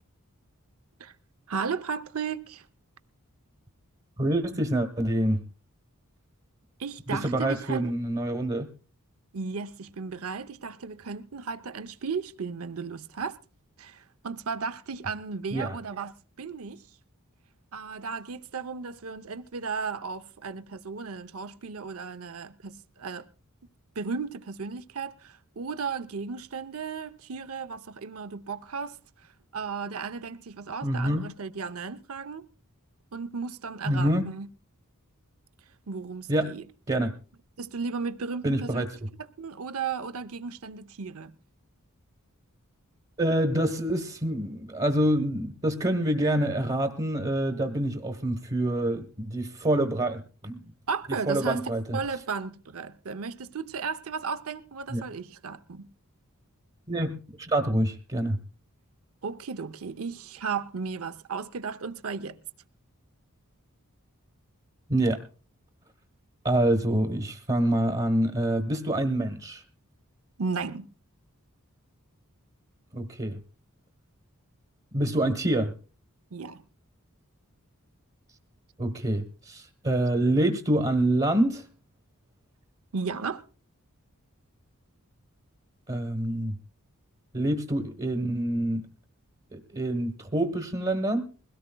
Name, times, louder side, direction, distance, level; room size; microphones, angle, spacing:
voice 1, 1.5-2.6 6.8-7.9 9.3-13.4 13.8-16.8 17.7-23.3 24.0-29.0 29.5-32.5 33.1-34.5 35.9-36.6 37.6-38.9 39.2-41.3 50.9-55.9 59.2-62.4 70.4-70.9 76.3-76.6 82.9-83.4, right 5 dB, 70° right, 0.7 m, -35 dB
voice 2, 4.2-5.4 7.1-8.7 15.5-15.8 30.8-31.3 33.8-34.3 36.3-36.5 36.9-37.1 38.4-38.9 43.2-50.7 51.3-52.0 54.9-55.0 56.9-58.4 64.9-65.2 66.4-69.6 72.9-73.4 74.9-75.7 78.8-81.6 85.9-86.6 87.3-88.9 89.5-91.2, right 1 dB, 30° right, 1.1 m, -26 dB
22.0 x 17.0 x 2.3 m
head